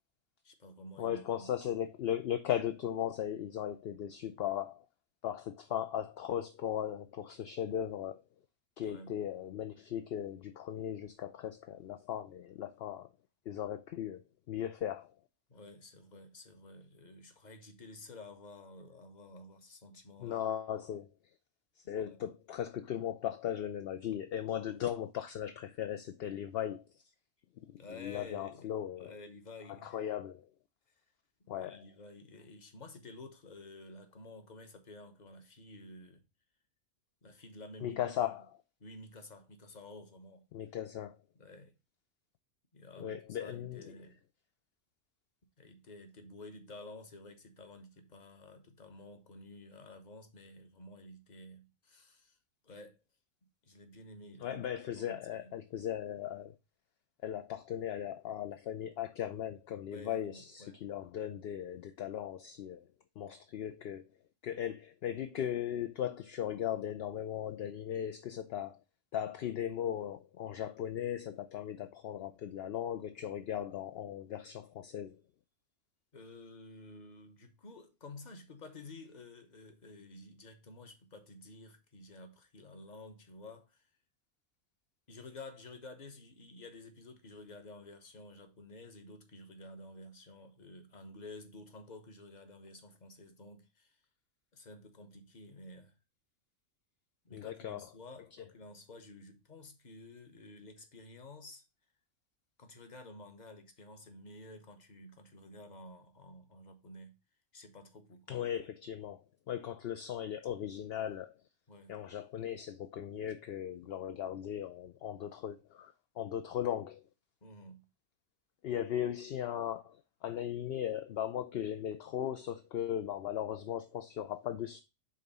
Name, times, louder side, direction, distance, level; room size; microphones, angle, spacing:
voice 1, 0.4-1.5 8.8-9.2 15.5-20.4 21.8-22.1 27.8-30.0 31.4-36.2 37.2-38.3 38.8-40.5 41.4-41.7 42.7-44.2 45.6-52.4 52.6-53.0 53.6-54.6 54.9-55.6 59.9-60.8 76.1-83.9 85.1-94.0 94.5-95.9 97.2-101.6 102.6-107.2 107.5-108.5 111.7-112.0 117.4-117.9, left 2 dB, 35° left, 1.1 m, -51 dB
voice 2, 1.0-4.9 5.2-8.2 8.8-13.1 13.5-14.2 14.5-15.1 20.2-21.1 21.9-26.8 27.9-29.1 29.8-30.5 31.5-31.8 37.8-38.4 40.5-41.2 43.0-43.8 54.4-56.6 57.2-62.9 63.2-64.1 64.4-68.8 69.1-75.2 97.3-97.9 108.3-111.3 111.9-117.0 118.6-124.8, left 10 dB, 60° left, 0.7 m, -37 dB
5.4 x 3.9 x 5.3 m
omnidirectional pair, 1.3 m